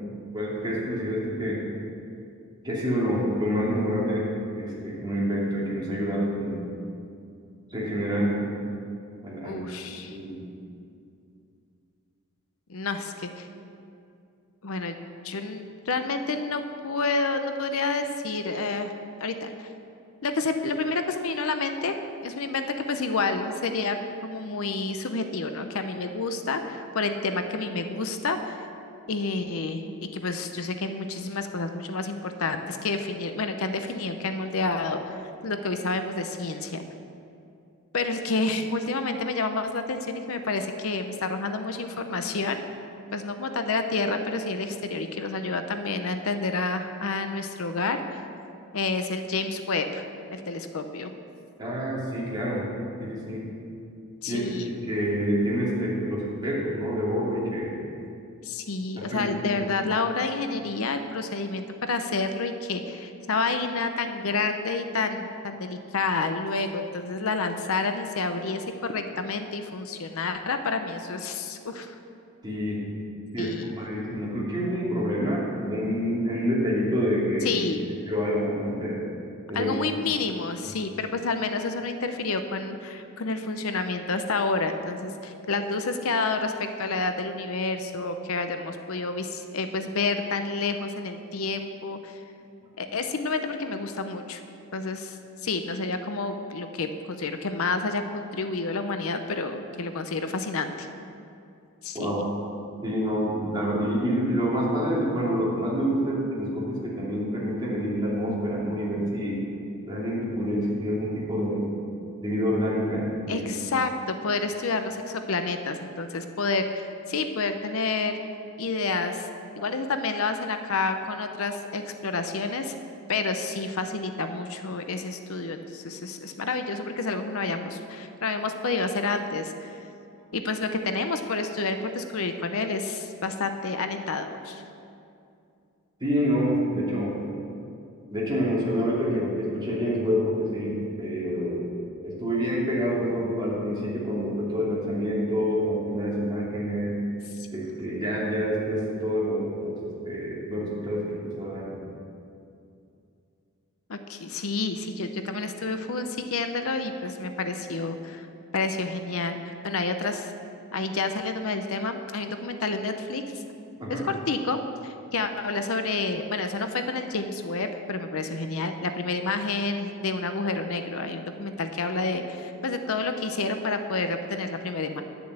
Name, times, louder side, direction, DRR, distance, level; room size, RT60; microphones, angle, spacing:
voice 1, 0.3-1.6 2.6-4.3 4.5-6.6 7.7-8.4 9.2-9.7 10.1-10.4 51.6-52.6 53.0-53.4 54.3-54.5 54.9-57.7 59.0-59.6 72.4-72.8 73.3-77.5 78.1-79.0 79.5-79.7 101.9-102.2 102.8-109.4 109.9-111.7 112.2-113.4 136.0-137.1 138.1-141.6 142.0-147.0 147.5-149.8 150.0-151.8 163.7-164.0, equal, 20° right, -6 dB, 2.7 m, -27 dB
voice 2, 9.4-10.2 12.7-13.5 14.6-15.0 15.2-18.9 19.2-19.7 20.2-21.9 22.2-28.7 29.1-36.8 37.9-42.6 43.1-48.0 48.7-50.0 50.3-51.1 54.2-54.7 58.4-71.9 73.4-73.7 77.4-77.9 79.5-92.1 92.8-94.4 94.7-95.2 95.4-100.9 101.8-102.3 113.3-118.1 118.6-119.3 119.6-122.7 123.1-129.8 130.3-134.6 147.4-147.5 153.9-158.3 158.5-160.3 160.7-163.4 163.9-164.6 164.8-175.0, left 3 dB, 70° left, 7 dB, 0.7 m, -29 dB
11.0 x 6.9 x 7.9 m, 2.5 s
head